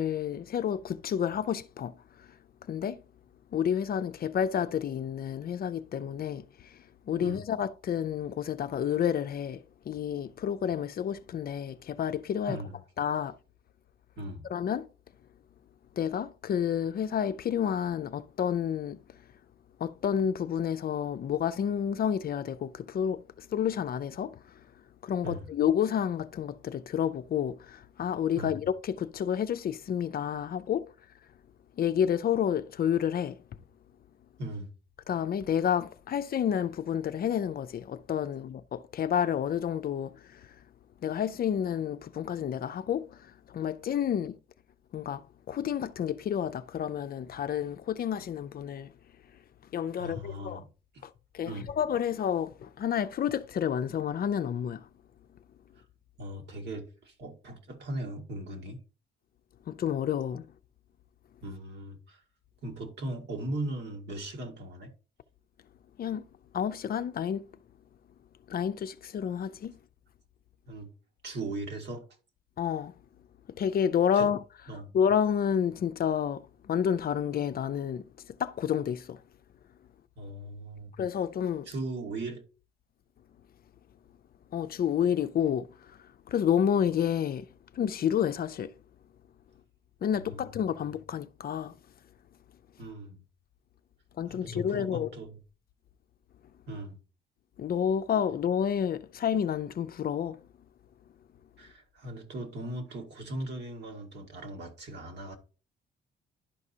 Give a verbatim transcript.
새로 구축을 하고 싶어. 근데 우리 회사는 개발자들이 있는 회사이기 때문에 우리 음, 회사 같은 곳에다가 의뢰를 해. 이 프로그램을 쓰고 싶은데 개발이 필요할 것 음, 같다. 음, 그러면 내가 그 회사에 필요한 어떤 어떤 부분에서 뭐가 생성이 되어야 되고 그 프로, 솔루션 안에서 그런 음, 것들 요구사항 같은 것들을 들어보고 아 우리가 음, 이렇게 구축을 해줄 수 있습니다 하고 얘기를 서로 조율을 해. 음, 그 다음에 내가 할 수 있는 부분들을 해내는 거지. 어떤 뭐, 어, 개발을 어느 정도 내가 할 수 있는 부분까지는 내가 하고 정말 찐 뭔가 코딩 같은 게 필요하다. 그러면은 다른 코딩 하시는 분을 연결을 아, 해서 이렇게 음. 협업을 해서 하나의 프로젝트를 완성을 하는 업무야. 어, 되게 어, 복잡하네, 은- 은근히. 어, 좀 어려워. 음, 그럼 보통 업무는 몇 시간 동안 해? 그냥 아홉 시간 나인 나인 to 식스로 하지. 음, 주 오 일 해서? 어. 되게 제, 너랑 어, 너랑은 진짜 완전 다른 게 나는 진짜 딱 고정돼 있어. 어, 그래서 좀 주 오 일? 어, 주 오 일이고 그래서 너무 이게 좀 지루해 사실. 맨날 똑같은 걸 음, 반복하니까 음, 난 좀 하긴 또 그런 지루해서 것도, 음, 너가 너의 삶이 난 좀 부러워. 아, 근데 또 너무 또 고정적인 거는 또 나랑 맞지가 않아.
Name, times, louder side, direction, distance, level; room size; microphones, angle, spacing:
voice 1, 0.0-2.3 2.7-3.0 3.5-6.8 7.1-12.6 13.0-13.4 14.5-14.9 16.0-19.0 19.8-24.4 25.0-30.9 31.8-33.4 35.1-40.5 41.0-44.4 44.9-48.9 49.7-50.6 51.0-54.9 59.7-60.5 66.0-66.2 66.5-67.4 68.5-69.7 72.6-72.9 73.6-74.4 74.9-78.0 78.4-79.2 81.0-81.7 84.5-86.0 86.3-87.5 87.7-88.7 90.0-91.7 94.2-95.1 97.6-100.4, left 8 dB, 50° left, 0.5 m, -30 dB
voice 2, 12.5-12.8 14.2-14.5 25.2-25.5 28.4-28.6 34.4-34.7 50.0-50.7 50.9-51.0 51.4-51.7 56.2-58.8 61.4-62.2 62.6-64.9 70.7-70.9 71.2-72.0 74.1-74.3 74.7-74.9 80.2-80.9 81.7-82.4 90.2-90.4 92.8-93.2 94.3-95.4 96.7-97.0 101.6-105.4, right 1 dB, 60° right, 1.8 m, -38 dB
11.5 x 4.8 x 2.7 m
cardioid pair, 90°, 20 cm